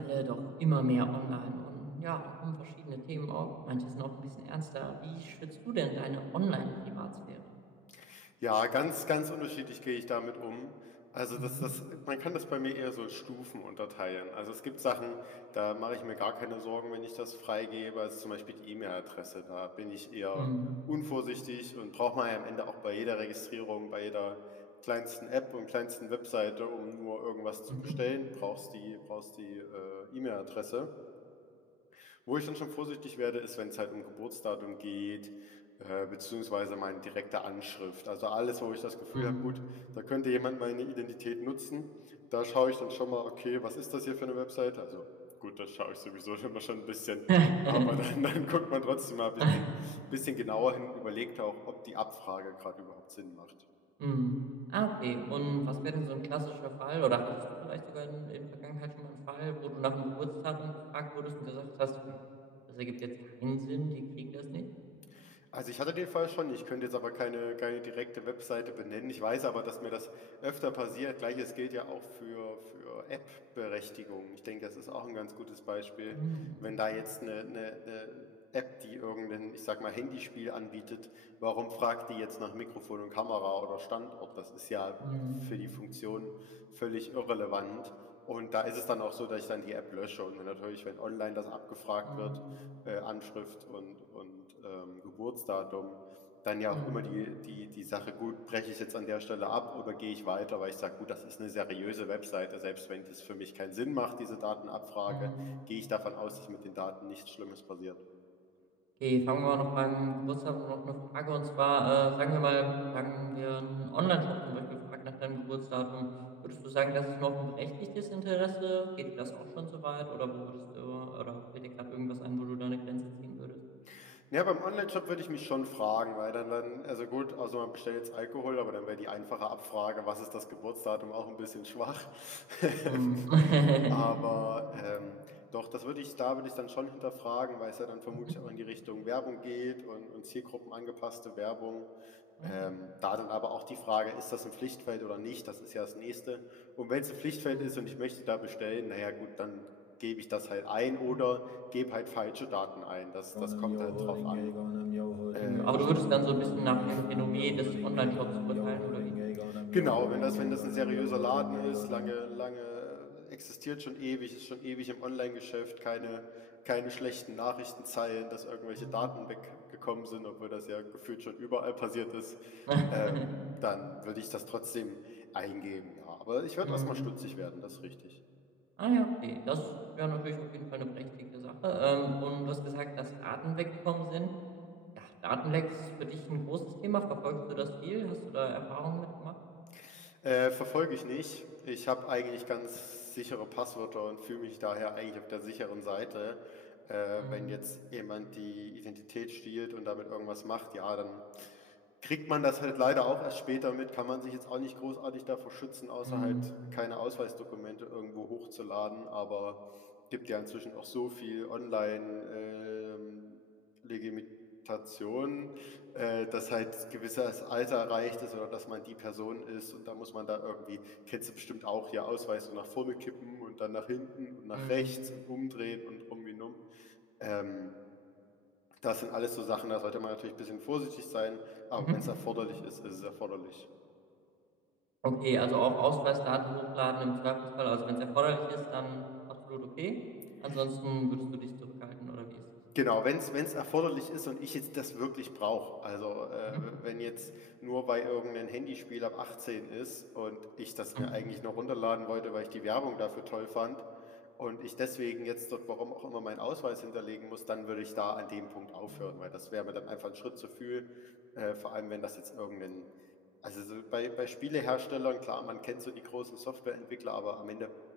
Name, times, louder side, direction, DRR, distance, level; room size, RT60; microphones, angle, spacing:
voice 1, 0.0-5.4 5.6-7.4 11.3-11.6 20.3-20.7 27.7-27.9 39.1-39.5 47.3-47.9 49.4-49.6 54.0-54.3 54.7-57.3 57.6-62.2 62.7-62.9 63.4-64.6 76.1-76.7 85.0-85.5 92.0-92.5 96.7-97.0 105.1-105.5 109.0-116.0 116.4-121.4 121.8-123.6 132.9-133.9 138.1-138.2 142.4-142.6 147.5-147.7 153.9-154.2 155.4-159.2 168.8-169.1 172.7-173.3 176.6-177.0 178.8-181.1 181.3-184.3 185.0-189.3 197.2-197.6 206.0-206.5 224.5-224.9 231.7-231.9 235.0-239.0 239.5-239.9 240.4-241.5 241.8-242.4 246.5-246.6 250.9-251.0 258.9-259.1, right 4 dB, 75° right, 5 dB, 1.4 m, -33 dB
voice 2, 7.9-20.5 20.9-24.4 24.8-30.9 31.9-41.8 42.3-45.0 45.4-47.2 47.7-49.7 50.1-53.5 65.1-85.0 85.4-87.8 88.3-95.9 96.4-105.3 105.7-107.9 123.9-133.2 133.9-135.2 135.5-149.6 150.0-154.5 155.3-155.8 159.4-177.9 189.7-201.7 202.0-209.6 210.1-213.4 213.8-214.2 214.7-226.9 227.2-227.7 228.8-233.6 240.5-240.6 242.7-253.8 254.4-261.1 261.4-262.8 263.4-267.7, left 6 dB, 45° left, 8 dB, 0.7 m, -37 dB
sound 1, 153.3-162.1, left 9 dB, 80° left, 0.6 m, -37 dB
23.0 x 11.5 x 3.5 m, 2.6 s
cardioid pair, 110°, 17 cm